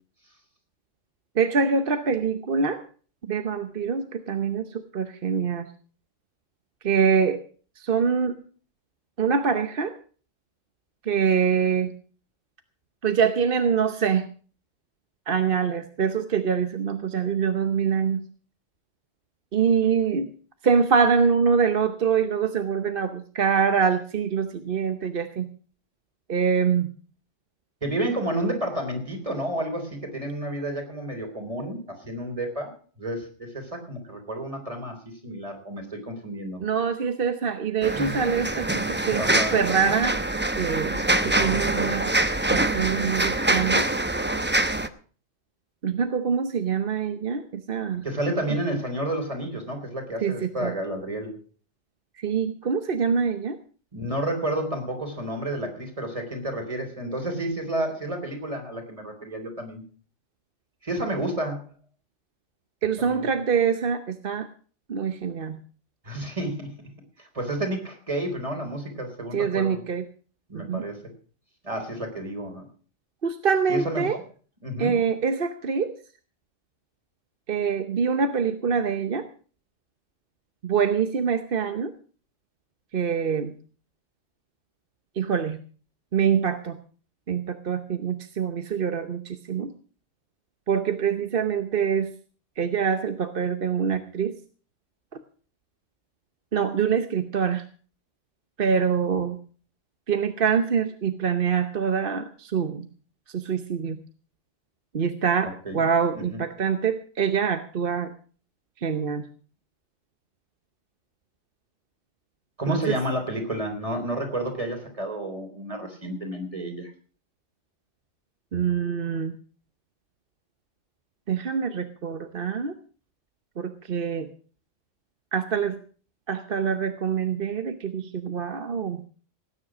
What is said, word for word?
De hecho, hay otra película de vampiros que también es súper genial, que son una pareja que pues ya tienen, no sé, añales, de esos que ya dicen, no, pues ya vivió dos mil años. Y se enfadan uno del otro y luego se vuelven a buscar al siglo siguiente y así. Eh, Que viven como en un departamentito, ¿no? O algo así, que tienen una vida ya como medio común, así en un depa. Entonces, es esa como que recuerdo una trama así similar, o me estoy confundiendo. No, sí es esa. Y de hecho sale esta chica que es súper rara, que, que no me acuerdo cómo se llama ella, esa... Que sale también en El Señor de los Anillos, ¿no? Que es la que hace sí, sí, esta sí. Galadriel. Sí, ¿cómo se llama ella? No recuerdo tampoco su nombre de la actriz, pero sé a quién te refieres. Entonces sí, sí es la, sí es la película a la que me refería yo también. Sí, esa me gusta. El soundtrack de esa está muy genial. Sí, pues es de Nick Cave, ¿no? La música, según Sí, es de Nick Cave. Me uh-huh. parece. Ah, sí es la que digo, ¿no? Justamente, sí, uh-huh. eh, esa actriz, eh, vi una película de ella, buenísima este año, que... Híjole, me impactó, me impactó así muchísimo, me hizo llorar muchísimo, porque precisamente es, ella hace el papel de una actriz, no, de una escritora, pero tiene cáncer y planea toda su, su suicidio. Y está, okay. wow, uh-huh. impactante, ella actúa genial. ¿Cómo Entonces, se llama la película? No, no recuerdo que haya sacado una recientemente ella. Mmm, déjame recordar, porque hasta, les, hasta la recomendé de que dije, wow.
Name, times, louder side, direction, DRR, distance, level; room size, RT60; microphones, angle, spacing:
voice 1, 1.4-2.8 3.2-5.7 6.8-7.4 7.8-8.4 9.2-9.9 11.1-11.9 13.0-14.3 15.3-18.2 19.5-20.3 20.6-25.5 26.3-26.9 36.6-40.2 40.6-41.0 41.4-42.1 42.5-43.8 45.8-48.0 50.2-50.7 52.2-53.6 62.8-64.5 64.9-65.6 69.3-70.0 70.5-70.9 73.2-74.2 74.8-75.9 77.5-79.2 80.6-81.9 82.9-83.5 85.2-85.6 86.1-86.8 87.3-89.7 90.7-92.1 92.6-94.4 96.5-97.6 98.6-99.4 100.1-102.9 103.3-104.0 104.9-108.1 108.8-109.2 112.7-113.0 118.5-119.4 121.3-122.7 123.6-124.3 125.3-125.8 126.3-129.0, right 6 dB, 50° right, 9 dB, 1.0 m, -25 dB
voice 2, 27.8-32.7 33.0-35.0 35.2-36.6 39.1-39.6 48.0-51.4 53.9-59.8 60.8-61.6 63.0-63.3 66.0-66.8 67.2-69.8 70.5-71.0 71.6-72.7 73.7-74.1 74.6-74.9 105.6-105.9 106.1-106.2 112.6-116.9, right 1 dB, 25° right, 4 dB, 3.8 m, -30 dB
sound 1, 37.8-44.9, right 2 dB, 10° right, 0.7 m, -24 dB
18.0 x 9.7 x 6.1 m, 0.42 s
omnidirectional pair, 1.3 m